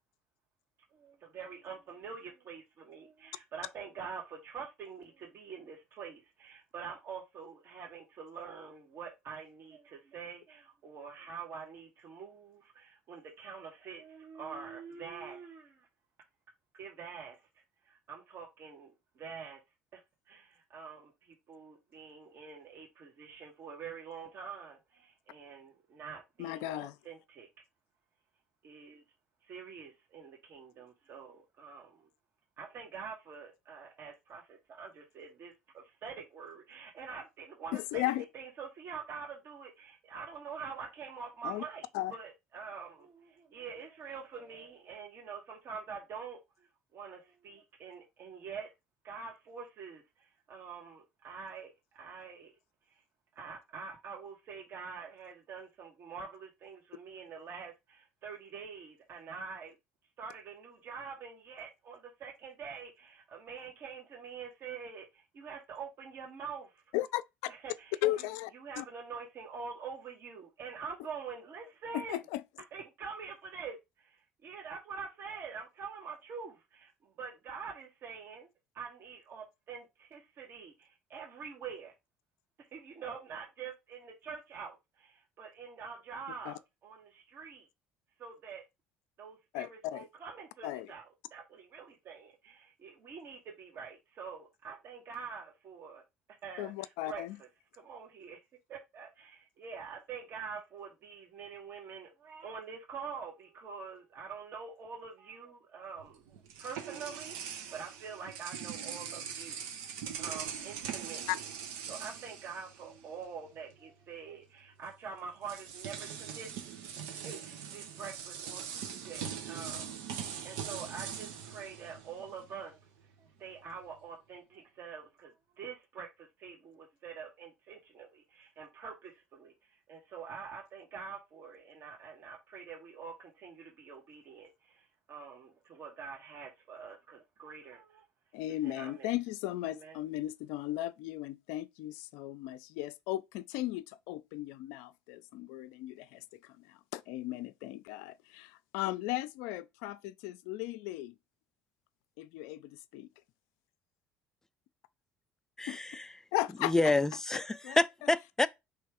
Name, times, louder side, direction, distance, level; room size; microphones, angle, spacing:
voice 1, 0.9-15.9 16.7-19.6 19.9-20.0 20.3-27.5 28.6-29.0 29.4-32.1 32.6-46.7 46.9-48.7 49.0-52.5 52.9-53.0 53.3-59.8 60.2-66.8 67.5-67.9 68.5-72.2 72.7-78.5 78.7-81.9 82.6-87.7 88.2-88.6 89.2-91.0 91.3-96.0 96.4-97.5 97.8-98.4 98.7-111.2 111.8-120.0 120.2-122.8 123.2-138.0 138.5-139.1 139.6-140.0, right 6 dB, 55° right, 1.4 m, -46 dB
voice 2, 26.4-27.0 37.7-38.3 41.4-41.6 41.9-42.1 66.9-67.2 68.0-68.9 71.9-72.4 86.4-86.5 89.5-90.1 90.6-90.9 96.6-97.4 111.3-111.4 138.3-151.2 152.2-153.1 155.7-155.8 156.3-156.7 157.6-157.8, left 15 dB, 75° left, 0.4 m, -36 dB
sound 1, 106.0-113.3 113.5-113.7 114.9-115.0 115.4-122.6, right 8 dB, 75° right, 0.8 m, -42 dB
voice 3, 155.6-156.0 156.6-158.5, left 2 dB, 10° left, 0.4 m, -28 dB
3.3 x 3.1 x 4.8 m
hypercardioid pair, 75°, 5 cm